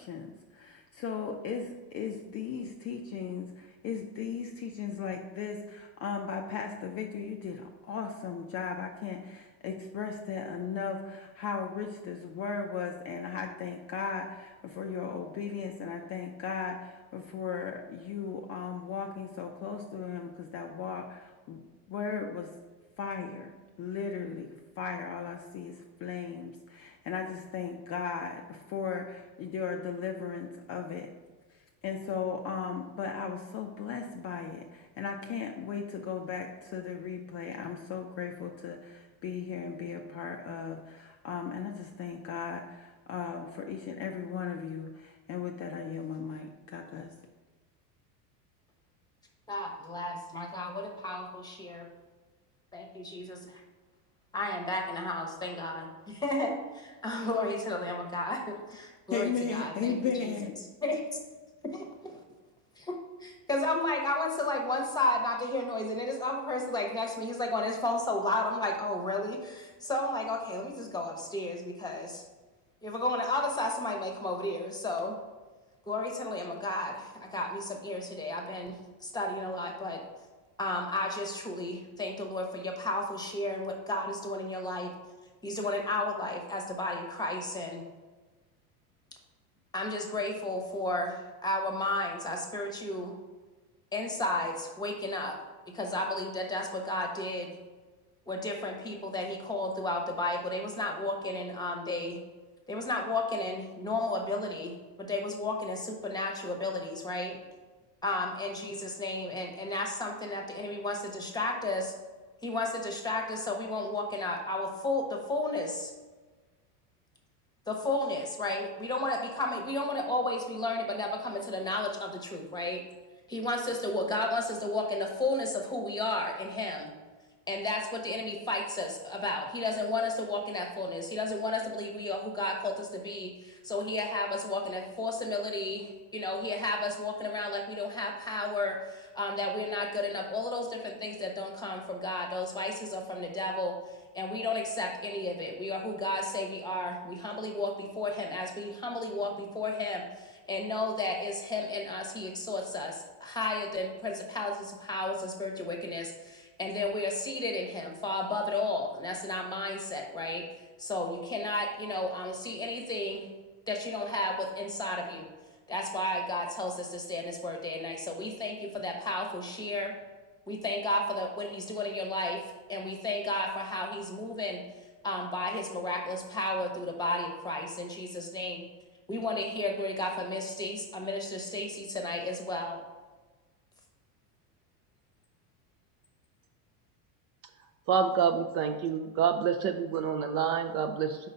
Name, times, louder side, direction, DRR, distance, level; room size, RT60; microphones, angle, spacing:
voice 1, 0.0-21.6 21.9-22.5 23.0-23.5 23.8-31.1 31.5-47.1 59.1-60.6, left 6 dB, 35° left, 3 dB, 0.4 m, -36 dB
voice 2, 49.5-51.9 52.7-53.6 54.3-59.9 60.8-61.0 61.7-61.9 62.8-72.2 72.8-75.1 75.9-78.7 79.0-80.0 80.6-84.9 85.4-87.8 89.7-93.1 93.9-95.4 95.7-97.5 98.3-102.2 102.7-107.4 108.0-111.9 112.4-115.9 117.7-122.8 123.3-126.9 127.5-143.8 144.1-160.4 160.8-163.3 163.7-165.3 165.7-169.9 170.5-172.4 172.7-174.6 175.0-178.7 179.1-182.8, left 2 dB, 10° left, 2 dB, 0.9 m, -33 dB
voice 3, 187.9-191.2, right 7 dB, 45° right, 4 dB, 0.4 m, -27 dB
5.1 x 4.0 x 5.4 m, 1.3 s
supercardioid pair, 125°, 47 cm